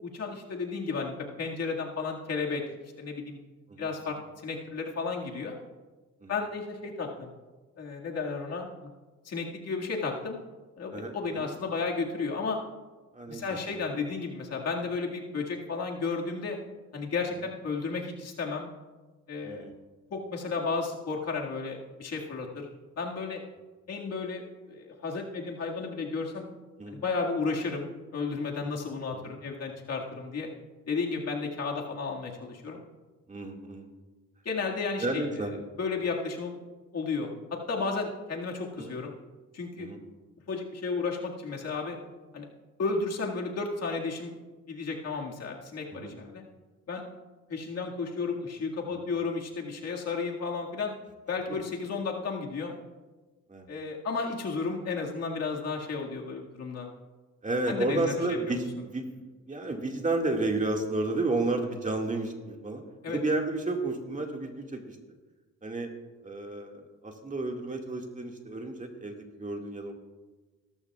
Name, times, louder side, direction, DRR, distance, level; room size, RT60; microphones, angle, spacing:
voice 1, 0.0-2.6 3.0-3.4 3.8-5.6 6.3-7.3 7.8-8.9 9.2-10.4 10.8-12.6 13.3-16.6 16.9-18.7 19.3-19.7 20.1-22.7 23.0-23.4 23.9-26.5 26.9-27.9 28.1-30.5 30.9-32.8 34.5-35.5 35.8-36.6 36.9-39.1 39.5-39.9 40.5-42.0 42.3-42.5 42.8-44.3 44.7-46.4 46.9-47.1 47.5-50.9 51.3-52.7 53.7-56.9 57.7-58.6 63.0-63.2, left 4 dB, 55° left, -1 dB, 2.0 m, -33 dB
voice 2, 10.9-11.5 13.1-13.6 19.4-19.7 26.8-27.0 29.1-29.3 33.3-33.9 35.0-35.5 38.8-39.0 39.8-40.0 45.9-46.2 48.9-49.0 51.5-51.6 53.5-53.7 57.4-59.2 59.5-62.8 63.1-65.0 65.6-65.9 66.2-69.9, right 2 dB, 25° right, 1 dB, 2.0 m, -32 dB
18.0 x 14.0 x 2.4 m, 1.3 s
cardioid pair, 90°, 30 cm